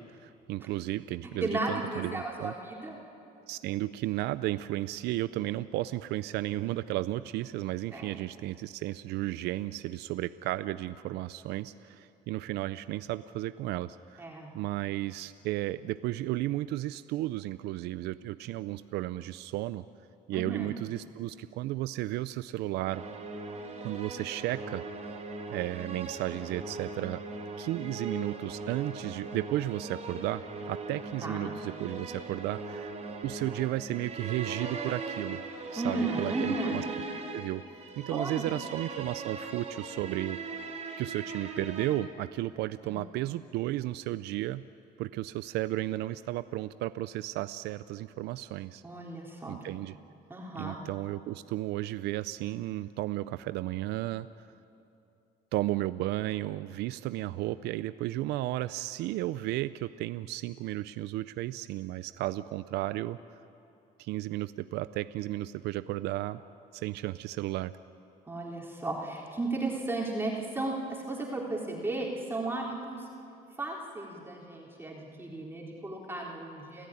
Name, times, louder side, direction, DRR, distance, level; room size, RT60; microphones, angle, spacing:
voice 1, 0.0-2.5 3.5-14.3 14.5-19.8 20.3-23.1 23.8-24.8 25.5-27.2 27.6-32.9 33.2-35.4 35.7-36.8 37.3-37.6 38.0-40.6 41.0-44.7 45.0-48.8 49.5-50.0 50.6-54.5 55.5-63.2 64.0-66.4 66.7-67.7, right 16 dB, 85° right, 14 dB, 0.5 m, -34 dB
voice 2, 1.4-3.0 7.9-8.2 14.2-14.5 20.3-20.7 31.2-31.5 35.8-36.8 38.1-38.6 42.8-42.9 48.8-49.6 50.3-50.8 68.3-73.1 73.6-76.9, right 2 dB, 15° right, -2 dB, 3.8 m, -34 dB
sound 1, 22.9-42.0, right 3 dB, 40° right, 3.8 m, -40 dB
29.5 x 15.0 x 10.0 m, 2.8 s
cardioid pair, 110°, 17 cm